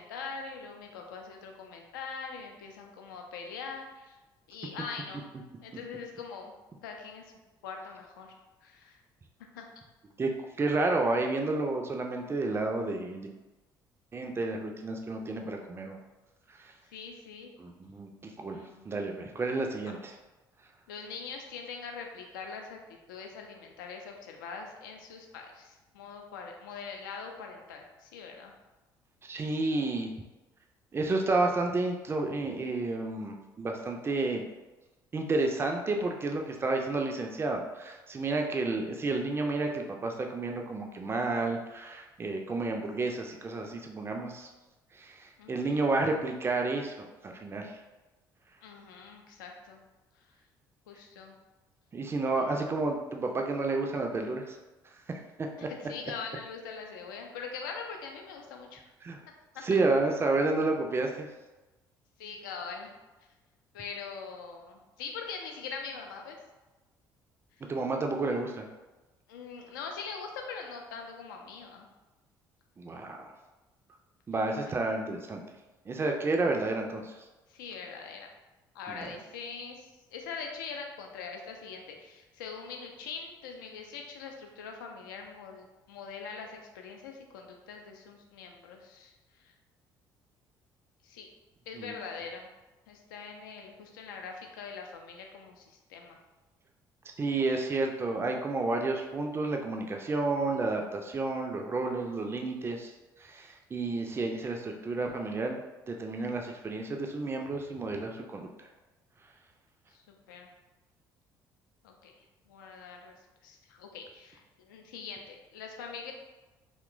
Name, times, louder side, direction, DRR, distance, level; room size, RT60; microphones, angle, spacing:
voice 1, 0.0-4.2 4.5-5.3 5.6-6.5 6.8-7.3 7.6-8.3 8.6-9.0 9.5-9.7 16.9-17.5 18.3-18.8 20.9-28.5 29.6-29.8 45.4-45.9 48.6-49.8 50.1-50.3 50.9-51.4 52.3-52.7 55.6-58.8 59.5-59.8 62.2-62.9 63.7-66.4 67.6-67.7 69.3-71.9 74.4-74.8 77.5-78.3 78.7-89.5 91.0-91.3 91.7-92.5 92.9-96.2 109.9-110.5 111.8-113.1 113.4-116.1, left 5 dB, 70° left, 2 dB, 0.4 m, -43 dB
voice 2, 10.2-13.3 14.1-16.0 16.6-16.7 17.6-20.1 29.2-30.1 30.9-34.4 35.1-44.5 44.9-47.7 51.9-54.6 55.4-55.7 59.0-59.2 59.6-61.3 67.6-68.7 72.8-73.2 74.3-75.4 75.9-77.1 78.9-79.1 91.8-91.9 97.2-102.9 103.2-105.6 105.9-108.5, right 3 dB, 20° right, 3 dB, 0.4 m, -31 dB
2.8 x 2.1 x 2.4 m, 1.1 s
figure-of-eight pair, 50°, 11 cm